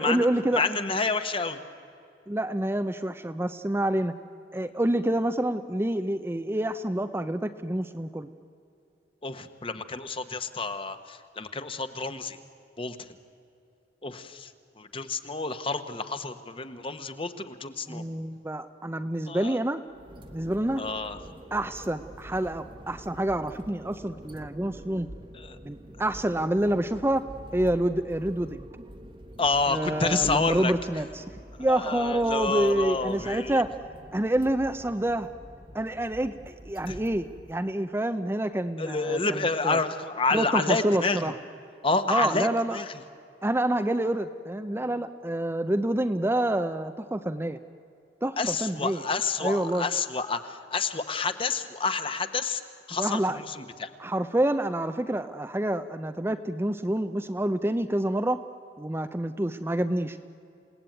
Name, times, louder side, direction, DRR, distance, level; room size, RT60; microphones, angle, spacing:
voice 1, 0.0-0.6 2.3-4.1 4.5-8.3 17.9-19.8 20.3-20.8 21.5-25.1 25.6-27.3 27.5-28.6 29.7-31.3 31.6-33.7 34.1-35.3 35.7-39.8 40.3-41.3 42.1-42.8 43.4-47.6 48.2-49.0 49.4-49.9 53.0-53.4 54.0-58.4 58.8-60.2, right 1 dB, 15° right, 9 dB, 0.6 m, -27 dB
voice 2, 0.5-1.6 9.2-12.4 12.8-13.1 14.0-14.5 14.8-18.0 19.3-19.6 20.8-21.2 25.3-25.6 29.4-30.7 31.7-33.6 36.9-37.0 38.8-41.3 41.8-42.9 48.4-52.6 52.9-53.9, left 4 dB, 30° left, 10 dB, 1.2 m, -29 dB
sound 1, 19.9-37.5, equal, 30° right, 1.2 m, -46 dB
28.0 x 18.0 x 9.2 m, 2.5 s
head